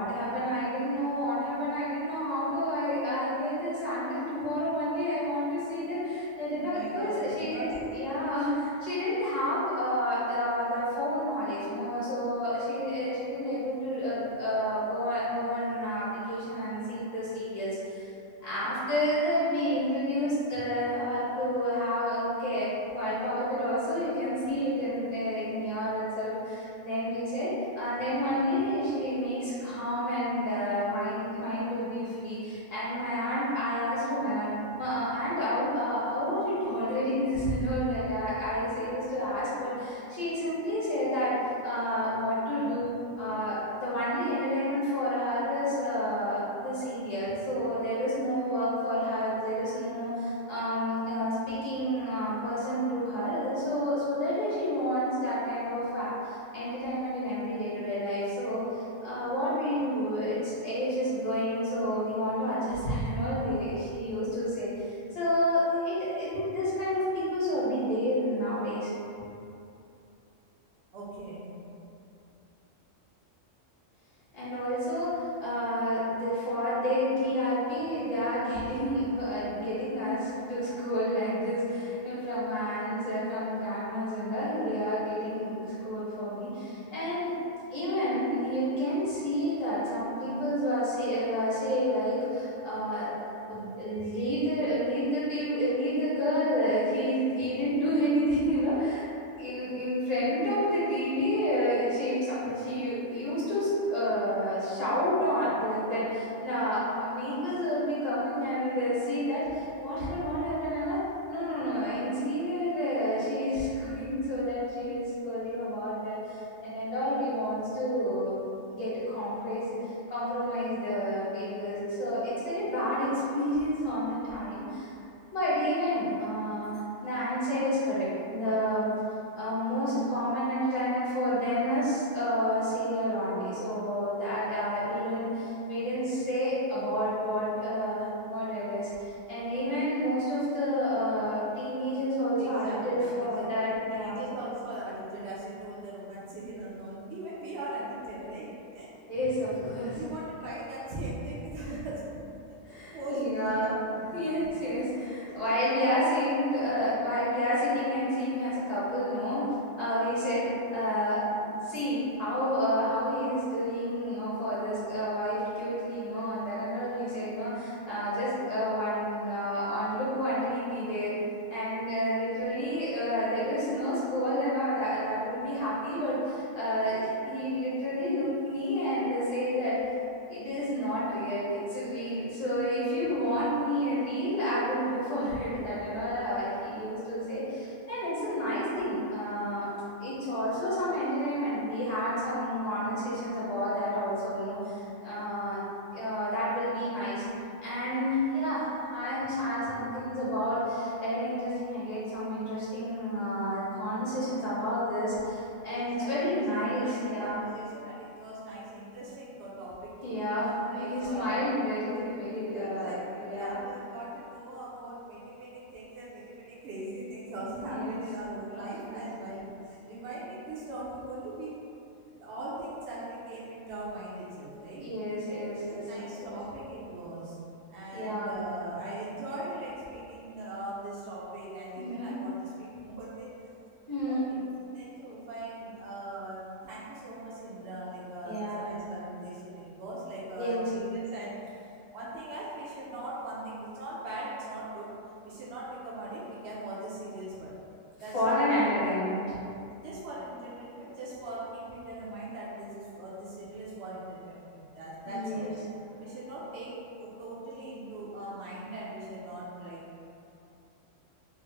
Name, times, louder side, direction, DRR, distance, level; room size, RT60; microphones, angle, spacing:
voice 1, 0.0-18.1 18.4-34.5 34.8-41.3 41.6-68.9 74.3-87.3 87.7-99.1 99.4-116.4 116.6-118.4 118.7-124.9 125.3-128.9 129.3-144.2 149.1-150.0 151.6-151.8 152.6-153.7 154.1-171.1 171.5-179.8 180.3-189.7 190.0-195.6 195.9-197.2 197.6-207.4 210.0-212.9 213.2-213.6 217.6-218.0 218.6-218.7 218.9-219.0 224.8-226.3 227.9-228.3 231.7-232.2 233.9-234.3 238.2-238.6 240.4-240.7 248.1-249.2 255.0-255.5, equal, 50° left, -11 dB, 1.4 m, -30 dB
voice 2, 6.5-8.0 70.9-71.5 142.4-149.0 149.9-152.2 152.5-152.6 152.9-153.5 155.3-155.4 205.7-210.2 210.7-211.7 212.6-221.5 222.2-224.9 225.6-227.4 227.7-233.3 234.1-234.4 234.7-244.9 245.2-247.5 248.0-248.8 249.8-255.5 255.9-256.7 257.0-259.8, right 1 dB, 65° right, -7 dB, 0.7 m, -40 dB
3.4 x 2.0 x 3.1 m, 2.6 s
omnidirectional pair, 1.3 m